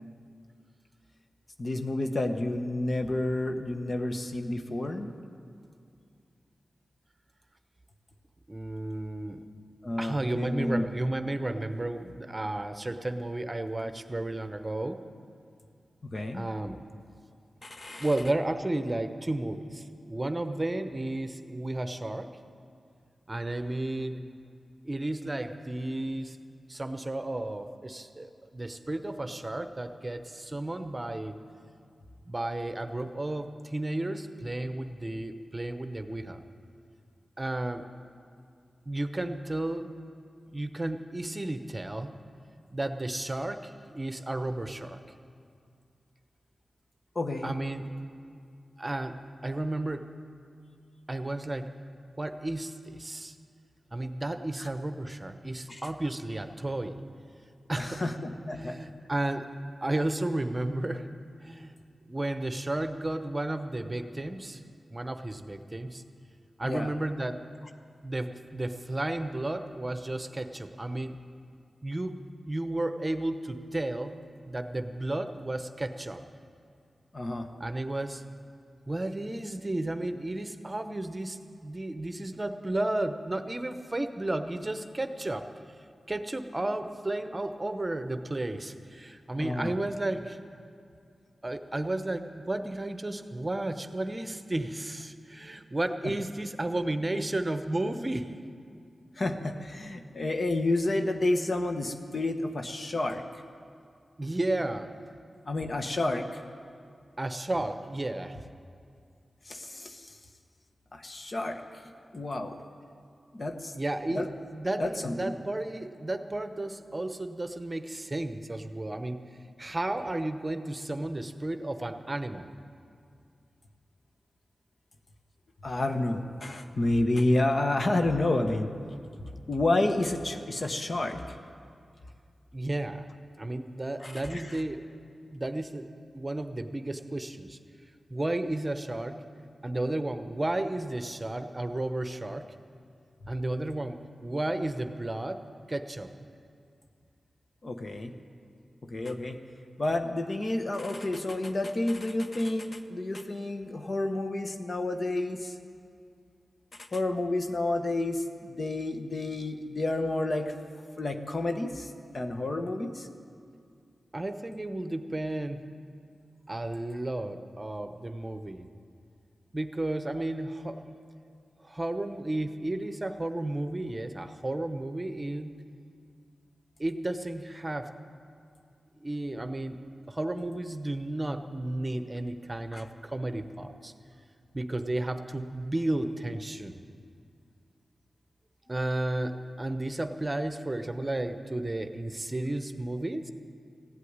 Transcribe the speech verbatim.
These movies that you never you never seen before. Mm, uh, you might me rem- you might me remember a certain movie I watched very long ago. Okay. Um, well, there are actually like two movies. One of them is We Have Shark, and I mean, it is like this some sort of it's the spirit of a shark that gets summoned by by a group of teenagers playing with the playing with the Ouija. Um, you can tell you can easily tell that the shark is a rubber shark. I Okay. mean, and I remember I was like, what is this? I mean, that is a rubber shark. It's obviously a toy. And I also remember when the shark got one of the victims, one of his victims, I Yeah. remember that the the flying blood was just ketchup. I mean, you you were able to tell that the blood was ketchup, Uh huh. and it was, what is this? I mean, it is obvious. This the, this is not blood, not even fake blood. It's just ketchup, ketchup all flying all over the place. I mean, I was like, I, I was like, what did I just watch? What is this? What is this abomination of movie? And you say that they summon the spirit of a shark. Yeah, I mean, a shark. a shark. Yeah, A shark. Wow. That's yeah. that It, that's that something. that part i- that part does also doesn't make sense as well. I mean, how are you going to summon the spirit of an animal? I don't know. Maybe uh, I don't know. I mean, why is a ch- is a shark? Yeah, I mean that that is the that is one of the biggest questions. Why is a shark? And the other one, why is the shark a rubber shark? And the other one, why is the blood ketchup? Okay, okay, okay. But the thing is, uh, okay. So in that case, do you think do you think horror movies nowadays horror movies nowadays they they they are more like like comedies than horror movies? I think it will depend a lot of the movie because I mean ho- horror. If it is a horror movie, yes, a horror movie. It it doesn't have. I I mean, horror movies do not need any kind of comedy parts because they have to build tension. Uh, and this applies, for example, like to the Insidious movies.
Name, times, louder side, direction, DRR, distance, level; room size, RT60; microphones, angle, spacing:
voice 1, 1.6-5.4 9.8-10.9 16.0-16.5 17.6-18.1 47.1-47.6 54.6-54.7 55.7-55.8 57.8-58.8 66.6-66.9 77.1-77.5 89.3-89.7 96.0-96.1 99.2-103.2 105.5-106.4 109.5-110.2 110.9-111.6 112.1-112.6 113.3-113.7 114.1-114.3 114.8-115.3 125.6-128.7 129.5-131.4 134.0-134.6 147.6-148.1 148.8-149.4 149.8-155.6 156.7-160.5 161.0-163.1 182.7-182.9, left 2 dB, 50° left, 6 dB, 1.1 m, -30 dB
voice 2, 8.5-9.4 10.0-15.0 16.3-16.8 18.0-22.3 23.3-24.2 24.8-26.4 26.7-31.4 32.3-36.4 37.4-37.8 38.9-39.9 40.5-42.1 42.7-45.0 47.4-47.9 48.8-49.2 49.4-50.1 51.1-51.7 52.2-53.3 53.9-57.0 57.7-58.1 58.5-59.5 59.8-61.1 61.4-61.7 62.1-64.6 64.9-66.0 66.6-67.4 68.0-71.2 71.8-74.1 74.5-76.2 77.6-78.2 78.9-85.5 86.1-90.4 91.4-98.3 104.2-104.9 107.2-108.4 113.7-119.2 119.6-122.5 132.5-133.1 133.4-134.8 135.3-135.9 136.1-137.6 138.1-139.2 139.6-142.5 143.3-145.4 145.7-146.1 164.1-165.6 166.5-168.7 169.5-171.0 171.6-175.5 176.8-177.9 179.0-179.8 180.1-183.9 184.5-186.8 188.7-193.3, right 1 dB, 30° right, 8 dB, 0.9 m, -33 dB
15.5 x 8.2 x 9.6 m, 2.3 s
cardioid pair, 45°, 0 cm